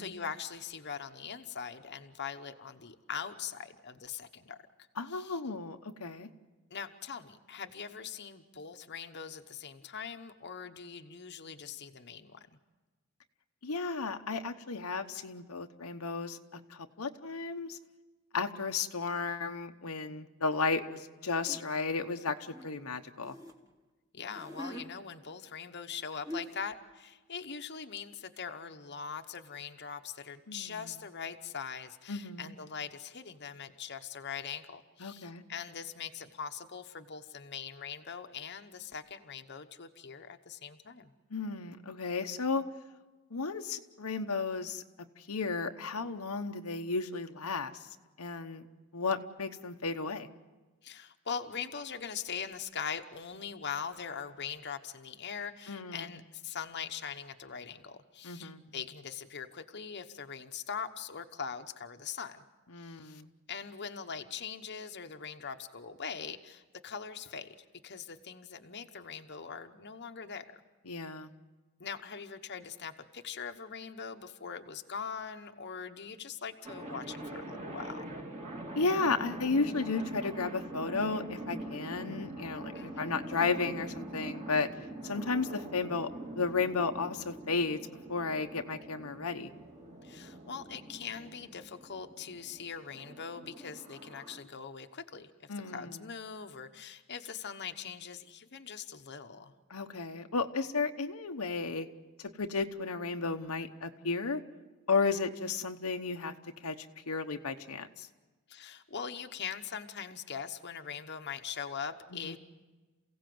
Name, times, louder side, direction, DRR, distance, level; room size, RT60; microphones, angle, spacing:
voice 1, 0.0-4.6 5.1-5.4 6.7-12.4 24.1-41.1 50.8-62.4 62.8-63.1 63.5-67.5 67.8-70.6 71.8-78.1 82.7-83.2 90.0-99.5 108.5-112.4, left 6 dB, 50° left, 6 dB, 1.0 m, -42 dB
voice 2, 5.0-6.3 13.6-17.8 18.3-23.4 30.5-30.9 32.1-32.5 35.0-35.4 41.3-42.6 43.3-44.8 45.2-47.7 48.2-48.7 48.9-50.3 55.7-56.0 58.2-58.6 62.7-63.3 70.9-71.3 78.7-84.7 85.0-86.1 86.4-87.8 88.1-89.5 95.5-96.0 99.7-101.9 102.2-104.4 104.9-106.3 106.6-108.1 112.2-112.4, left 4 dB, 85° left, 5 dB, 1.0 m, -34 dB
sound 1, 21.5-21.7 22.3-23.6 24.2-24.9 25.9-26.0 26.3-26.7, equal, 15° right, 1.7 m, -43 dB
sound 2, 76.6-94.4, right 1 dB, 30° right, 2.5 m, -44 dB
28.5 x 16.5 x 7.8 m, 1.2 s
head